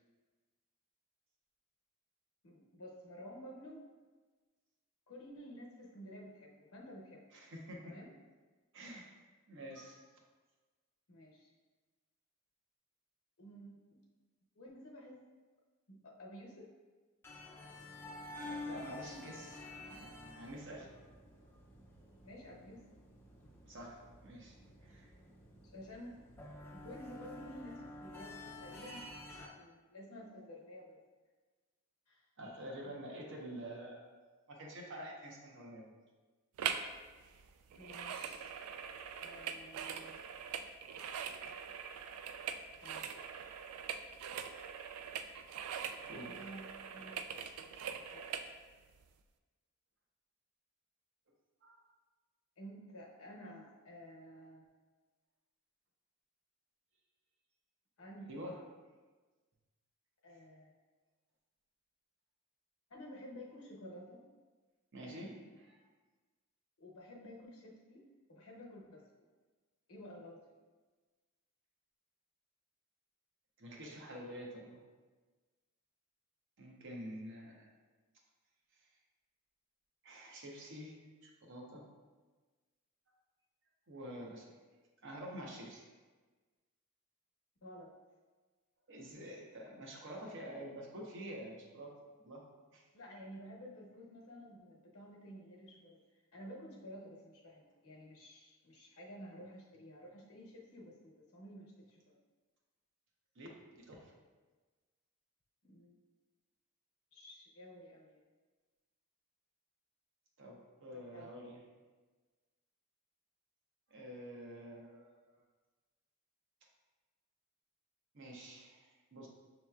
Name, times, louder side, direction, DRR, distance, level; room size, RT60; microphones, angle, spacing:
voice 1, 2.4-3.8 5.1-7.2 7.8-8.1 11.1-11.5 13.4-14.0 14.5-15.2 15.9-16.7 22.2-22.9 25.6-26.2 26.7-29.1 29.4-31.0 32.1-32.3 32.8-32.9 37.8-38.6 39.2-40.2 42.8-43.1 46.3-47.2 48.0-48.7 52.6-54.6 58.0-58.4 60.2-60.7 62.9-64.2 65.0-65.4 66.8-69.0 69.9-70.4 87.6-87.9 92.9-96.0 96.3-102.2 105.6-105.9 107.1-108.3 110.9-111.3, equal, 85° left, -2 dB, 0.9 m, -52 dB
voice 2, 7.3-7.9 8.7-9.1 9.5-10.1 18.4-19.6 19.9-21.0 23.7-25.1 32.4-34.1 34.5-35.9 46.1-46.4 51.6-51.8 58.3-58.6 64.9-65.3 73.6-74.8 76.6-77.7 78.7-78.8 80.0-80.9 81.2-81.8 83.9-84.5 85.0-85.8 88.9-91.9 92.2-92.4 92.7-92.8 103.3-104.1 110.4-111.6 113.9-115.1 118.1-119.3, equal, 60° right, 0 dB, 0.8 m, -48 dB
sound 1, 17.2-29.5, left 2 dB, 10° left, 0.4 m, -50 dB
sound 2, 36.6-36.9 37.2-48.5 49.0-49.1, right 7 dB, 90° right, 0.3 m, -43 dB
6.3 x 2.9 x 2.3 m, 1.3 s
head